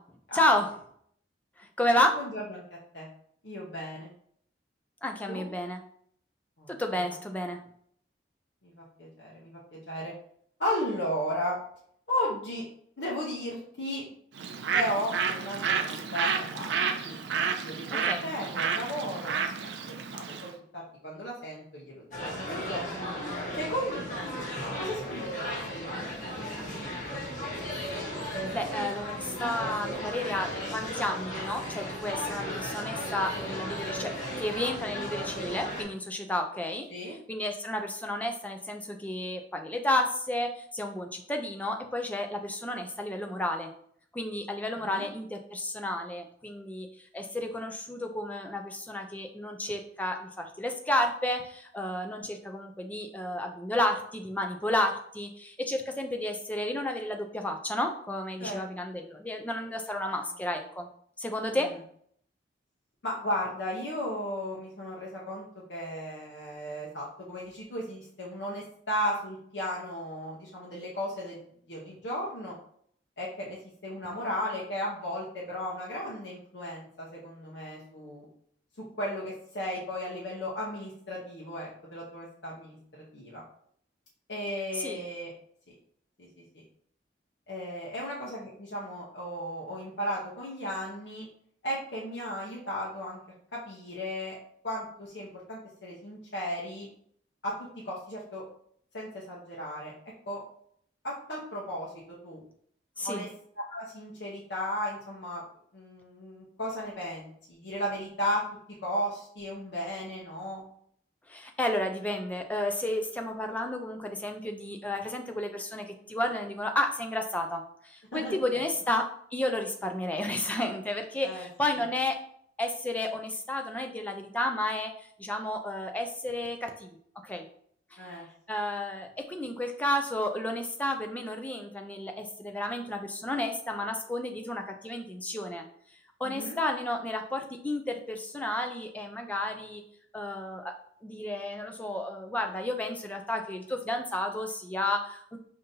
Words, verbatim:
Ciao, come va? Buongiorno anche a te. Io bene. Anche a me Tu? bene. Tutto bene, Ottimo, tutto bene. mi fa piacere, mi fa piacere. Allora, oggi devo dirti che ho una giornata da pazzi. Io dico che Okay. fermo il lavoro, che fare così, infatti quando la sento glielo dico. Secondo te, cosa significa essere pazzi? Beh, ehm, l'onestà a mio parere ha tanti ambiti, no, cioè tu puoi essere una persona onesta nel vivere cioè che rientra nel vivere civile, quindi in società, okay, Sì? quindi essere una persona onesta nel senso che paghi le tasse, sei un buon cittadino e poi c'è la persona onesta a livello morale. Quindi a livello morale Mh-mh. interpersonale, quindi essere conosciuto come una persona che non cerca di farti le scarpe, uhm, non cerca comunque di, uhm, abbindolarti, di manipolarti e cerca sempre di essere di non avere la doppia faccia, no, come diceva Certo. Pirandello, di e non indossare una maschera, ecco. Secondo Mh. te? Ma guarda, io mi sono resa conto che esatto, come dici tu, esiste un'onestà sul piano, diciamo, delle cose de di ogni giorno e che ne esiste una morale che a volte però ha una grande influenza, secondo me, su su quello che sei poi a livello amministrativo, ecco, della tua onestà amministrativa. Sì. Ehm, sì, sì, sì, sì. Ehm, è una cosa che diciamo ho ho imparato con gli anni e che mi ha aiutato anche a capire quanto sia importante essere sinceri a tutti i costi, certo senza esagerare. Ecco, a tal proposito tu, Sì. onestà, sincerità, insomma, mhmm, cosa ne pensi? Dire la verità a tutti i costi è un bene, no? Eh, allora dipende. Uhm, se stiamo parlando comunque ad esempio di uhm, hai presente quelle persone che ti guardano e dicono: "Ah, sei ingrassata." Quel tipo di Okay. onestà io lo risparmierei onestamente, Eh perché poi sì. non è essere onestato, non è dire la verità, ma è diciamo, uhm, essere cattivi, okay? Eh sì. Uhm, e quindi in quel caso l'onestà per me non rientra nell'essere veramente una persona onesta, ma nasconde dietro una cattiva intenzione. Mh-mh. Onestà almeno nei rapporti interpersonali è magari, uhm, a dire, non lo so, uhm: "Guarda, io penso in realtà che il tuo fidanzato sia un"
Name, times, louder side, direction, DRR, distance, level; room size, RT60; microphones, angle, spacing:
voice 1, 0.3-0.7 1.6-2.2 5.0-5.8 6.7-7.6 17.9-18.2 28.5-36.9 37.3-43.7 44.1-46.9 47.1-60.9 61.2-61.7 84.7-85.0 103.0-103.2 111.3-122.2 122.6-124.9 125.2-127.0 127.2-127.4 128.0-128.2 128.5-135.6 136.2-139.8 140.1-140.7 141.0-145.4, left 1 dB, 10° left, 4 dB, 0.4 m, -32 dB
voice 2, 2.1-2.6 2.9-3.1 3.4-4.1 5.3-5.4 6.6-6.7 8.6-10.1 10.6-11.6 12.1-12.6 13.0-14.0 14.7-16.7 17.0-17.2 17.6-19.3 19.6-19.7 20.1-22.2 22.5-22.8 23.5-24.2 24.8-26.9 36.9-37.2 44.8-45.1 58.4-58.6 60.2-60.3 61.5-61.8 63.0-71.4 71.7-72.5 73.2-73.6 73.8-78.3 79.0-83.4 84.3-85.3 86.2-86.4 87.5-91.3 91.6-93.2 93.5-94.4 94.6-96.9 97.4-98.4 98.9-99.9 100.3-100.4 101.0-102.4 103.0-103.3 103.7-105.4 105.7-108.4 108.8-110.6 118.1-118.4 121.2-121.5 121.8-121.9 128.0-128.3 136.2-136.6, equal, 70° left, -6 dB, 0.8 m, -35 dB
Bird, 14.3-20.5, right 6 dB, 80° right, 0.4 m, -30 dB
sound 1, 22.1-35.8, equal, 45° left, 1.2 m, -35 dB
5.0 x 2.7 x 2.7 m, 0.64 s
head